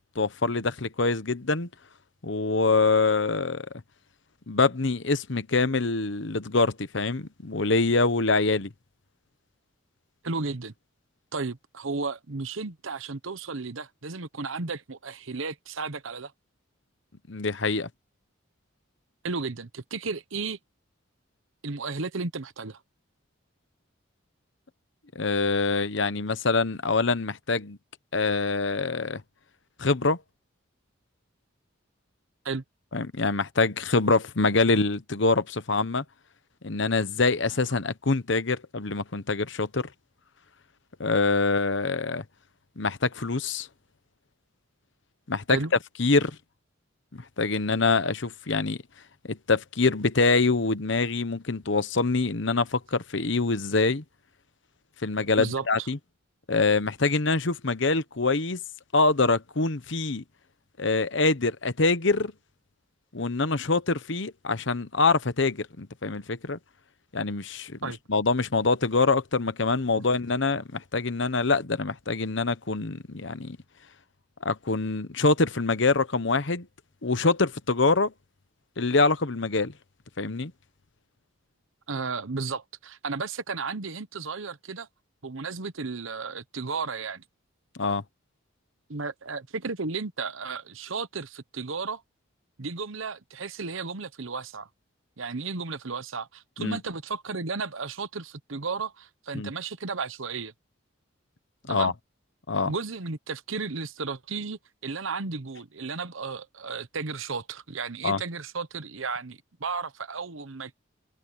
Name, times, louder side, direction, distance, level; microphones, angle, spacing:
voice 1, 0.2-1.7 2.2-3.7 4.5-8.7 17.3-17.9 25.1-27.8 28.1-29.2 29.8-30.2 32.9-36.0 36.6-39.9 41.0-42.2 42.8-43.7 45.3-45.6 46.0-46.4 47.1-48.8 49.3-54.0 55.0-56.0 56.5-58.6 58.9-60.2 60.8-62.3 63.1-66.6 67.1-73.6 74.4-76.7 77.0-78.1 78.8-79.7 80.2-80.5 87.7-88.0 96.6-96.8 99.3-99.5 101.7-101.9 102.5-102.7 108.0-108.2, left 3 dB, 60° left, 1.0 m, -25 dB
voice 2, 10.2-10.7 11.3-16.3 19.2-20.6 21.6-22.8 32.4-32.6 45.5-45.7 55.4-55.9 67.8-68.0 70.0-70.1 81.9-84.9 85.2-87.2 88.9-92.0 92.6-94.7 95.2-100.5 101.7-101.9 102.6-110.8, right 4 dB, 70° right, 1.0 m, -34 dB
head